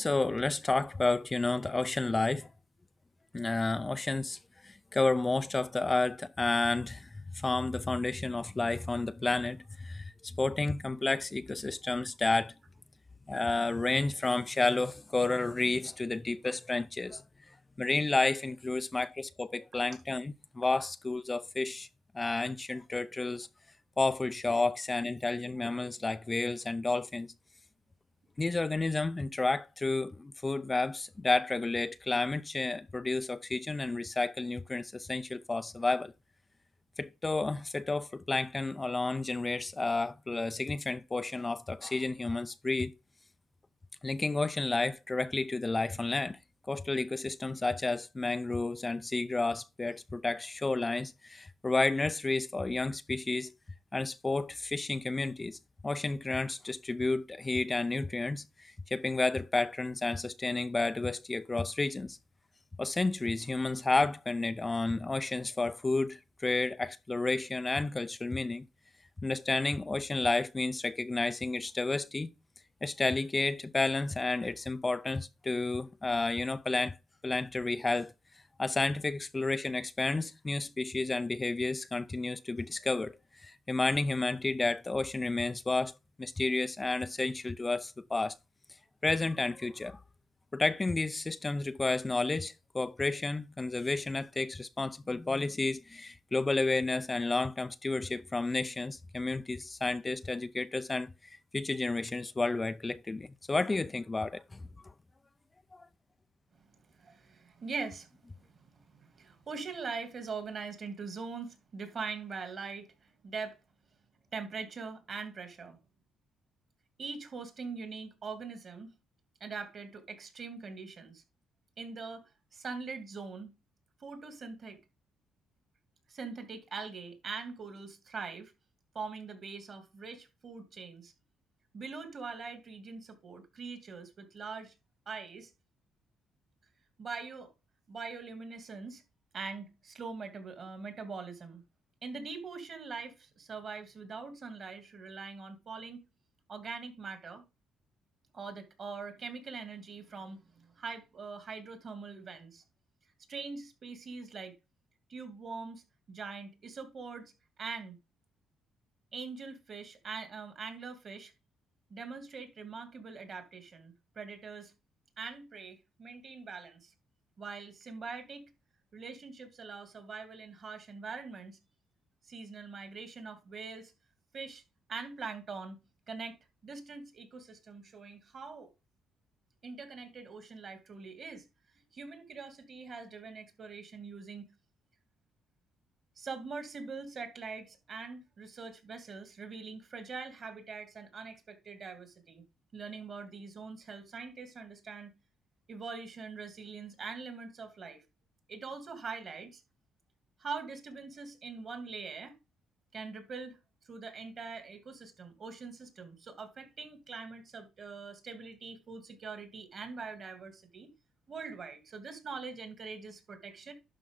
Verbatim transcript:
So let's talk about you know the ocean life. Uh, oceans cover most of the earth and form the foundation of life on the planet, supporting complex ecosystems that uh, range from shallow coral reefs to the deepest trenches. Marine life includes microscopic plankton, vast schools of fish, uh, ancient turtles, powerful sharks, and intelligent mammals like whales and dolphins. These organisms interact through food webs that regulate climate change, produce oxygen, and recycle nutrients essential for survival. Phyto, phytoplankton alone generates a pl- significant portion of the oxygen humans breathe, linking ocean life directly to the life on land. Coastal ecosystems such as mangroves and seagrass beds protect shorelines, provide nurseries for young species, and support fishing communities. Ocean currents distribute heat and nutrients, shaping weather patterns and sustaining biodiversity across regions. For centuries, humans have depended on oceans for food, trade, exploration, and cultural meaning. Understanding ocean life means recognizing its diversity, its delicate balance, and its importance to uh, you know plant- planetary health. As scientific exploration expands, new species and behaviors continues to be discovered, reminding humanity that the ocean remains vast, mysterious, and essential to us the past, present, and future. Protecting these systems requires knowledge, cooperation, conservation ethics, responsible policies, global awareness, and long term stewardship from nations, communities, scientists, educators, and future generations worldwide collectively. So, what do you think about it? Yes, ocean life is organized into zones defined by light, depth, temperature, and pressure, each hosting unique organisms adapted to extreme conditions. In the sunlit zone, photosynthetic synthetic algae and corals thrive, forming the base of rich food chains. Below twilight regions support creatures with large eyes, bio, bioluminescence, and slow metab- uh, metabolism. In the deep ocean, life survives without sunlight, relying on falling organic matter or, the, or chemical energy from hy- uh, hydrothermal vents. Strange species like tube worms, giant isopods, and angelfish and um, anglerfish demonstrate remarkable adaptation. Predators and prey maintain balance, while symbiotic relationships allow survival in harsh environments. Seasonal migration of whales, fish, and plankton connect distant ecosystems, showing how interconnected ocean life truly is. Human curiosity has driven exploration using submersible satellites and research vessels, revealing fragile habitats and unexpected diversity. Learning about these zones helps scientists understand evolution, resilience, and limits of life. It also highlights how disturbances in one layer can ripple through the entire ecosystem, ocean system, so affecting climate sub, uh, stability, food security, and biodiversity worldwide. So, this knowledge encourages protection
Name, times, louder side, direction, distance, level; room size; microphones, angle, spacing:
voice 1, 0.0-2.5 3.3-12.5 13.3-17.2 17.5-21.9 22.1-23.5 24.0-27.3 28.4-36.1 37.0-42.9 44.0-46.4 46.7-53.5 53.9-55.6 55.8-62.2 62.8-68.7 69.2-72.3 72.8-77.0 77.2-78.1 78.6-85.9 86.2-88.3 89.0-90.0 90.5-104.6 105.7-105.9, left 3 dB, 20° left, 0.5 m, -31 dB
voice 2, 106.6-113.6 114.3-115.8 117.0-118.9 119.4-121.2 121.8-123.5 124.0-124.8 126.1-128.5 128.9-131.1 131.7-134.7 135.1-135.5 137.0-137.5 137.9-139.0 139.3-141.6 142.0-146.0 146.5-147.4 148.3-152.6 153.3-154.5 155.1-157.3 157.6-158.0 159.1-161.3 161.9-164.7 165.2-166.9 167.4-168.5 168.9-171.6 172.3-173.9 174.3-174.6 174.9-175.8 176.1-176.4 176.6-178.7 179.6-181.5 181.9-184.5 186.2-192.4 192.7-195.1 195.7-198.0 198.5-199.6 200.4-202.4 202.9-203.6 203.9-210.9 211.3-213.7, right 4 dB, 50° right, 2.6 m, -43 dB
11.5 x 4.3 x 3.7 m
cardioid pair, 90°, 0 cm